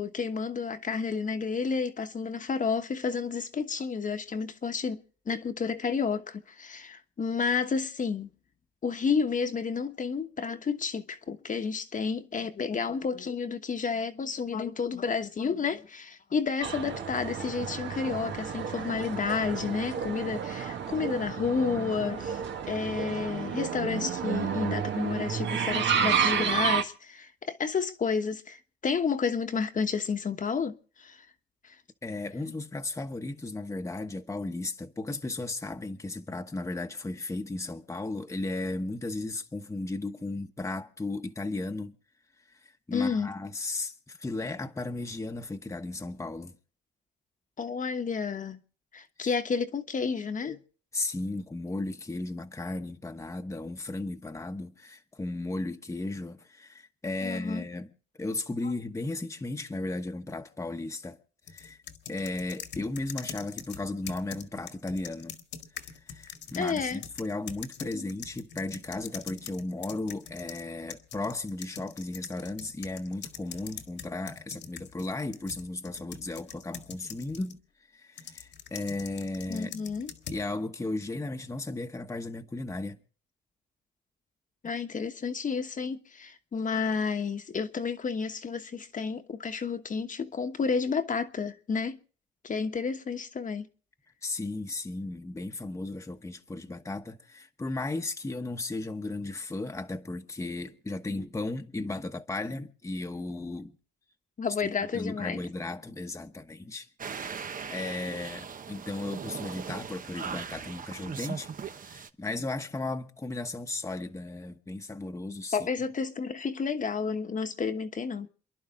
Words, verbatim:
queimando a carne ali na grelha e passando na farofa e fazendo os espetinhos. Eu acho que é muito forte na cultura carioca. Mas assim, o Rio mesmo, ele não tem um prato típico. O que a gente tem é pegar um pouquinho do que já é consumido em todo o Brasil, né? E dar essa adaptada, esse jeitinho carioca, essa informalidade, né? Comida, comida na rua, é, restaurantes que em data comemorativa oferecem pratos de graça, é- essas coisas. Tem alguma coisa muito marcante assim em São Paulo? É, um dos meus pratos favoritos, na verdade, é paulista. Poucas pessoas sabem que esse prato, na verdade, foi feito em São Paulo. Ele é muitas vezes confundido com um prato italiano, Hum, mas filé à parmegiana foi criado em São Paulo. olha, que é aquele com queijo, né? Sim, com molho e queijo, uma carne empanada, um frango empanado com molho e queijo. Aham. É, eu descobri bem recentemente que, na verdade, era um prato paulista. É, eu mesmo achava que, por causa do nome, era um prato italiano. Mas É, sempre foi algo muito presente perto de casa, até porque eu moro é, próximo de shoppings e restaurantes e é muito comum encontrar essa comida por lá e por ser um dos meus pratos favoritos é o que eu acabo consumindo. É, uhum. e é algo que eu genuinamente não sabia que era parte da minha culinária. Ah, interessante isso, hein? Mas eu também conheço que vocês têm o cachorro-quente com purê de batata, né? Que é interessante também. Sim, sim, bem famoso o cachorro-quente com purê de batata. Por mais que eu não seja um grande fã, até porque já tem pão e batata palha e eu estou Carboidrato cortando demais. carboidrato, exatamente. É, então eu costumo evitar pôr purê de batata no cachorro quente, mas eu acho que é uma combinação sólida, é bem saboroso, sim. Talvez a textura fique legal, eu não experimentei não.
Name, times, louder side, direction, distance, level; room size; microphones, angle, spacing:
voice 1, 0.0-5.0 5.3-8.3 8.8-22.4 22.7-31.2 31.6-31.8 42.9-43.3 47.6-48.6 48.9-50.6 57.2-57.6 58.6-58.7 66.6-67.0 67.9-68.1 79.5-80.1 84.6-92.0 92.4-93.7 104.4-105.4 115.5-118.3, left 5 dB, 40° left, 1.2 m, -31 dB
sound 1, 16.6-26.8, right 7 dB, 65° right, 1.8 m, -31 dB
voice 2, 32.0-41.9 42.5-46.5 49.2-49.3 50.9-57.9 58.2-61.2 61.5-61.8 62.1-65.4 65.8-77.6 77.9-79.7 80.3-83.0 94.2-103.8 104.6-106.9 107.7-111.5 111.8-115.6, left 2 dB, 15° left, 1.1 m, -35 dB
sound 2, 61.5-70.6 70.9-77.6 78.2-80.5, left 7 dB, 65° left, 1.7 m, -44 dB
sound 3, 107.0-112.1, right 6 dB, 45° right, 1.0 m, -39 dB
28.5 x 11.0 x 3.7 m
cardioid pair, 90°, 20 cm